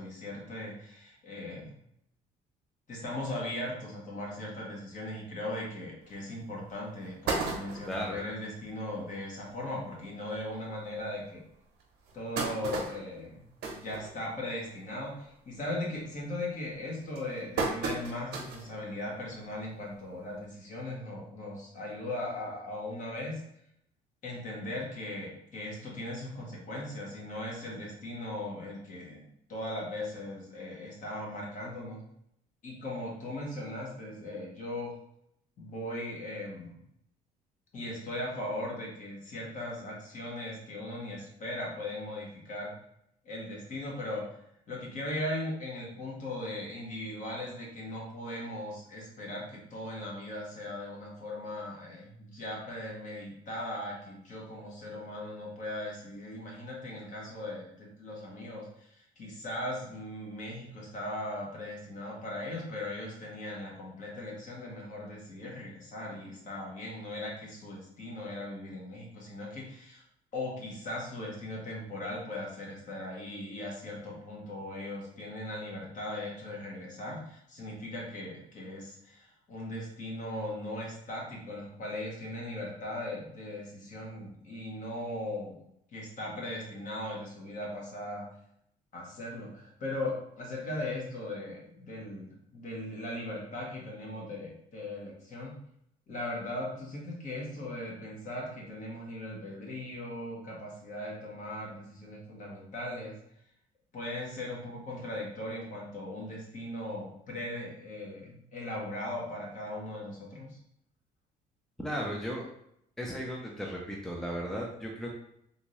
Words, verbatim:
y cierta, eh, estamos abiertos a tomar ciertas decisiones y creo de que, que es importante, como tú mencionas, ver Claro. el destino de esa forma, porque y no de una manera de que todo eh, ya está predestinado. Y sabes de que siento de que esto de, de tener más responsabilidad personal en cuanto a las decisiones no- nos ayuda a, a una vez entender que, que esto tiene sus consecuencias y no es el destino el que todas las veces eh, está marcándonos. Y como tú mencionaste, eh, yo voy em, y estoy a favor de que ciertas acciones que uno ni espera pueden modificar el destino, pero lo que quiero llegar en, en el punto de individual es de que no podemos esperar que todo en la vida sea de una forma eh, ya premeditada, a que yo como ser humano no pueda decidir. Imagínate en el caso de, de los amigos. Quizás México estaba predestinado para ellos, pero ellos tenían la completa elección de mejor decidir regresar y estaba bien. No era que su destino era vivir en México, sino que o quizás su destino temporal pueda ser estar ahí y a cierto punto ellos tienen la libertad de hecho de regresar. Significa que, que es un destino no estático en el cual ellos tienen libertad de, de decisión y no que está predestinado desde su vida pasada hacerlo. Pero acerca de esto, de, del- de la libertad que tenemos de, de elección, la verdad, ¿tú sientes que esto de pensar que tenemos libre albedrío, capacidad de tomar decisiones fundamentales, pueden ser un poco contradictorio en cuanto a un destino pre, eh, elaborado para cada uno de nosotros? Claro, yo es ahí donde te repito, la verdad, yo creo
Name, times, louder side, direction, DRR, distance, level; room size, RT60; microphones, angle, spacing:
voice 1, 0.0-1.7 2.9-11.4 12.1-13.4 13.7-23.4 24.2-32.0 32.6-34.9 35.6-36.8 37.7-42.7 43.2-44.4 44.7-70.0 70.3-85.6 85.9-88.3 88.9-95.5 96.1-103.2 103.9-110.6, left 1 dB, 50° left, -3 dB, 1.4 m, -38 dB
sound 1, 6.1-6.2 6.7-6.8 7.0-8.1 8.6-8.7 9.0-9.1 9.4-9.6 10.3-10.4 11.0-11.1 11.8-14.6 15.0-15.3 15.7-16.1 16.7-18.7 19.2-19.3 20.4-20.5, right 3 dB, 80° right, 0.9 m, -35 dB
voice 2, 7.9-8.2 111.8-112.4 113.0-115.1, equal, 5° left, -1 dB, 0.5 m, -35 dB
3.6 x 2.6 x 3.0 m, 0.75 s
cardioid pair, 110°, 17 cm